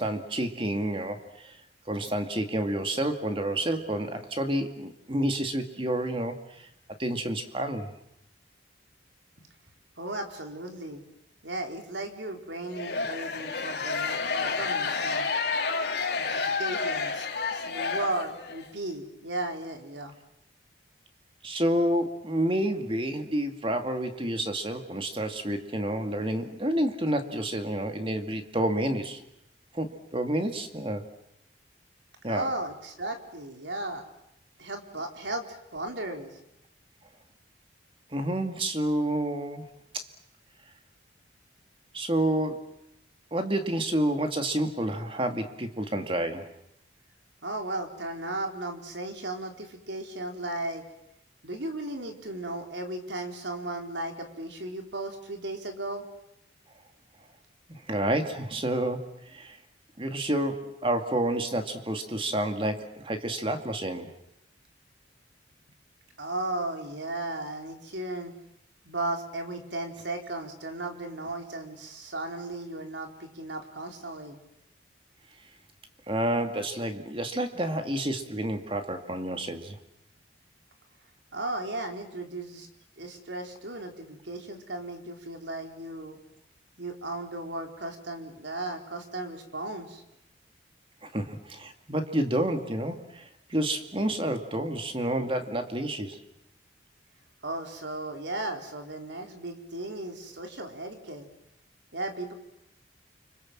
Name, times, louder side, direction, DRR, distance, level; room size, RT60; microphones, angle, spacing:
voice 1, 0.0-1.6 1.9-6.7 7.0-7.9 21.4-29.2 29.7-31.0 32.2-32.5 38.1-40.1 41.9-42.7 43.3-46.5 57.7-59.6 60.0-64.1 76.1-79.8 91.0-96.2, right 1 dB, 30° right, 6 dB, 2.4 m, -29 dB
voice 2, 10.0-11.0 11.4-15.3 16.2-17.3 17.5-20.1 32.3-34.0 34.6-36.3 47.4-50.8 51.4-56.0 66.2-68.3 68.8-74.4 81.3-82.7 83.0-86.2 86.8-90.0 97.4-101.3 101.9-102.3, right 2 dB, 75° right, 4 dB, 4.3 m, -35 dB
sound 1, 12.7-18.6, left 4 dB, 60° left, 2.9 m, -30 dB
30.0 x 25.5 x 7.6 m, 0.82 s
head